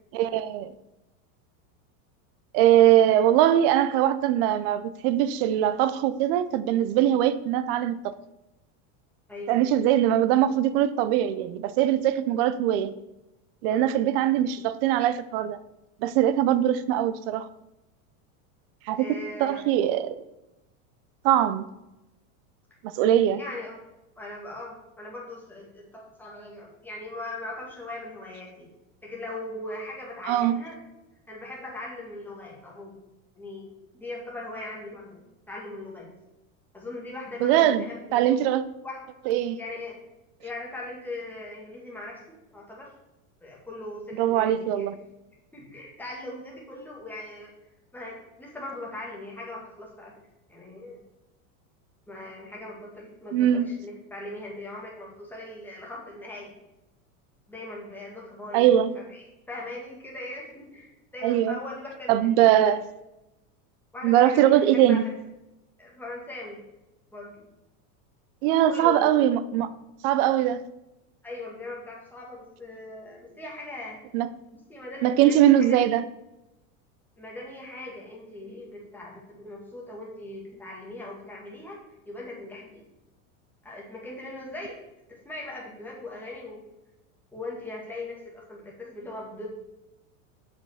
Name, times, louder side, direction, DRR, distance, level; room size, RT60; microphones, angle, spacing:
voice 1, 0.1-0.7 2.5-8.2 9.5-12.9 13.6-15.6 16.0-17.5 18.9-19.0 19.4-20.1 21.2-21.6 22.8-23.4 30.3-30.6 37.4-37.8 38.1-38.6 39.3-39.6 44.2-45.0 53.3-53.7 58.5-58.9 61.2-61.6 62.1-62.8 64.0-65.0 68.4-69.7 70.0-70.6 74.1-74.3 75.0-76.0, right 11 dB, 45° right, 14 dB, 0.6 m, -21 dB
voice 2, 19.0-19.6 23.4-23.8 24.2-28.7 29.0-30.8 31.3-33.0 33.4-36.1 36.7-38.2 38.8-39.0 39.6-40.0 40.4-42.2 42.5-42.9 43.4-44.9 45.5-47.5 47.9-50.1 50.5-51.0 52.1-56.6 57.5-62.8 63.9-65.2 65.8-66.6 67.1-67.5 68.6-69.1 71.2-74.0 74.5-75.8 77.2-81.8 82.1-82.8 83.6-84.8 85.1-86.6 87.3-89.5, left 2 dB, 5° left, -3 dB, 2.1 m, -40 dB
7.5 x 5.9 x 6.9 m, 0.96 s
supercardioid pair, 165°, 42 cm